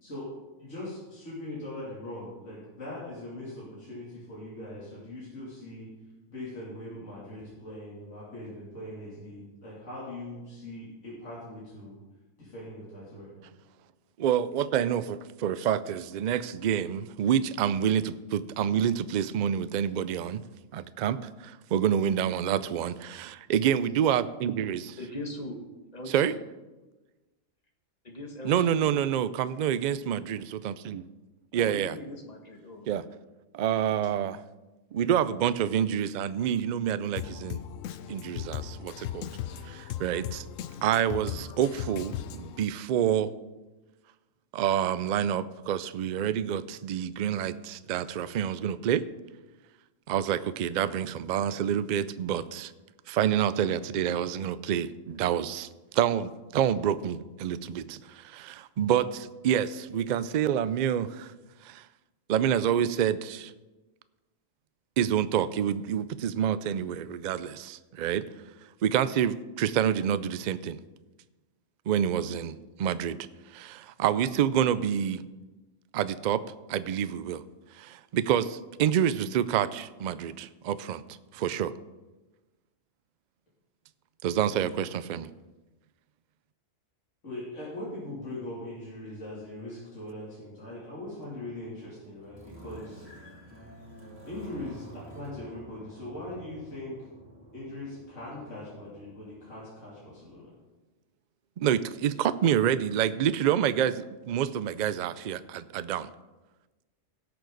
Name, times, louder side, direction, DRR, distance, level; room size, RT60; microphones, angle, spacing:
voice 1, 0.6-5.9 6.3-11.9 12.4-13.5 87.2-93.1 94.3-97.0 97.5-100.5, left 1 dB, 70° left, -8 dB, 3.3 m, -41 dB
voice 2, 14.2-20.4 20.7-25.0 26.1-26.3 28.4-31.1 31.5-31.9 32.9-33.0 33.5-34.4 34.9-37.6 38.1-39.3 39.6-40.4 40.8-43.3 44.5-49.1 50.1-52.7 53.1-61.3 61.6-61.8 62.3-63.5 65.0-68.2 68.8-70.8 71.9-73.2 73.5-75.2 75.9-76.4 76.7-77.4 77.7-81.0 81.3-81.7 84.2-85.3 101.6-106.1, right 9 dB, 80° right, 15 dB, 0.4 m, -28 dB
voice 3, 25.0-25.6 25.9-26.3 28.0-28.7 31.5-33.0, left 1 dB, 35° left, 4 dB, 1.3 m, -40 dB
Drum kit, 37.2-42.6, left 11 dB, 90° left, 1.0 m, -37 dB
sound 1, 91.0-99.5, right 1 dB, 35° right, 2.2 m, -50 dB
17.5 x 6.9 x 4.0 m, 1.1 s
omnidirectional pair, 1.3 m